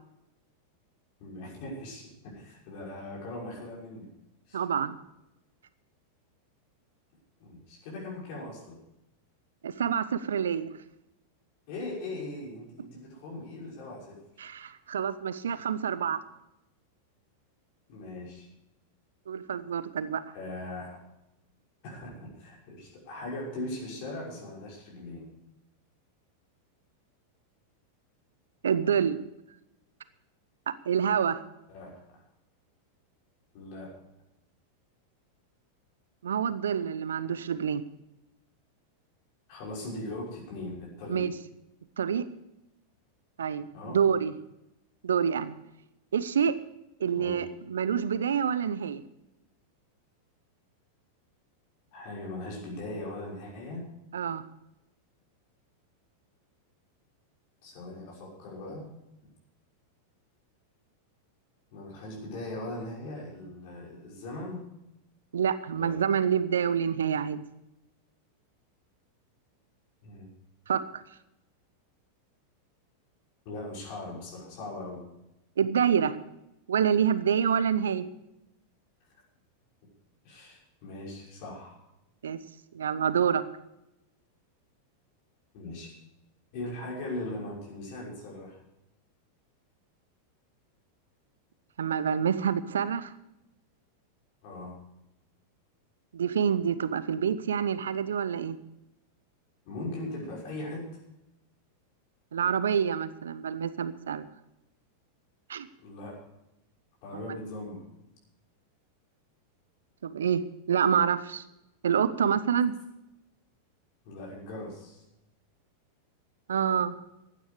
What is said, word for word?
ماشي. ده كرم اخلاق مني. طبعا. مش كده كام كام اصلا؟ سبعة صفر ليه. ايه ايه ايه انت انت بتخمي ايه اللي سبعة صفر؟ خلاص مشيها خمسة أربعة. ماشي. قول فزورتك بقى. آه. حاجة بتمشي في الشارع بس ما عندهاش رجلين. الظل. الهوا. لا. لا. ما هو الظل اللي ما عندوش رجلين. خلاص انت جاوبتي اتنين. الطريق. ماشي. الطريق. طيب اه. دوري. دوري أنا. إيه الشيء اللي قولي. ملوش بداية ولا نهاية؟ حاجة ملهاش بداية ولا نهاية. اه. ثواني أفكر بقى. ملهاش بداية ولا نهاية. ال- الزمن. لا، ما الزمن ليه بداية وليه نهاية عادي. مم. فكر. لا مش هعرف بصراحة، صعبة أوي. الدايرة. ولا ليها بداية ولا نهاية. ماشي صح. يس، يلا دورك. ماشي. ايه الحاجة اللي لما بتلمسيها بتصرخ؟ لما بلمسها بتصرخ. اه. دي فين؟ دي تبقى في البيت يعني الحاجة دي ولا ايه؟ ممكن تبقى في أي حتة. العربية مثلا بلمسها بتصرخ. لا. العربية أمال- بتزمر. طب ايه؟ لا معرفش. القطة مثلا. لا الجرس. اه.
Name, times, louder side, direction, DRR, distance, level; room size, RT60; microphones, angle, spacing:
voice 1, 1.2-4.1 4.5-4.6 7.4-8.8 11.7-14.2 17.9-18.5 20.3-21.0 21.8-25.3 31.7-32.2 33.5-33.9 39.5-41.3 43.7-44.0 47.1-47.4 51.9-53.9 57.6-58.9 61.7-64.7 65.7-66.0 70.0-70.3 73.4-75.0 80.2-81.8 85.5-85.9 86.5-88.6 94.4-94.8 99.7-100.9 105.8-106.2 107.0-107.8 114.0-115.0, left 2 dB, 45° left, -3 dB, 5.9 m, -39 dB
voice 2, 4.5-5.0 9.6-10.7 14.4-16.2 19.3-20.2 28.6-29.2 30.7-31.4 36.2-37.8 41.1-41.3 42.0-42.3 43.4-43.7 43.9-44.3 45.0-45.5 46.1-46.6 47.0-49.0 54.1-54.4 65.3-67.4 70.7-71.0 75.6-76.2 76.7-78.0 82.2-82.4 82.7-83.4 91.8-93.1 96.1-98.6 102.3-104.3 105.5-105.7 107.1-107.4 110.0-111.4 111.8-112.7 116.5-117.0, right 7 dB, 65° right, 15 dB, 0.9 m, -27 dB
16.0 x 11.5 x 4.8 m, 0.87 s
figure-of-eight pair, 90°, 0 cm